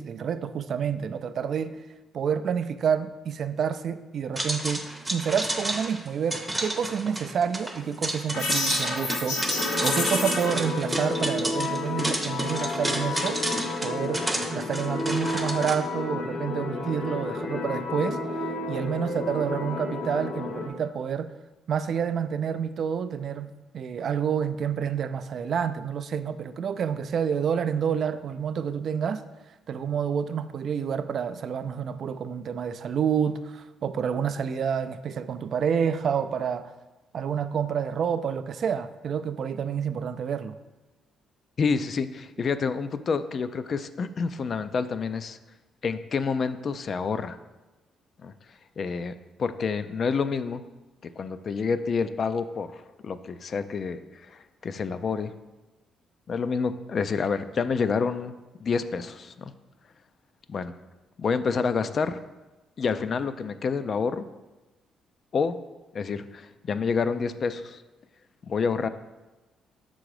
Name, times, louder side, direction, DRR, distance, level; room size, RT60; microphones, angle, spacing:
voice 1, 0.0-1.8 2.1-13.4 13.8-14.2 14.5-18.2 18.7-21.3 21.7-29.2 29.7-36.7 37.1-40.6, right 7 dB, 60° right, 11 dB, 0.3 m, -28 dB
sound 1, 4.4-15.8, right 1 dB, 10° right, 0.7 m, -31 dB
sound 2, 8.3-10.5, left 2 dB, 85° left, 1.3 m, -28 dB
sound 3, 9.4-20.7, left 3 dB, 70° left, 0.9 m, -31 dB
voice 2, 41.6-45.4 45.8-47.4 48.2-48.3 48.8-50.6 51.2-55.3 56.3-58.3 58.6-59.5 60.5-60.7 61.2-62.2 62.8-64.2 65.3-65.6 65.9-67.8 68.4-68.9, left 5 dB, 50° left, 12 dB, 0.3 m, -28 dB
5.9 x 3.8 x 4.8 m, 1.1 s
cardioid pair, 90°, 0 cm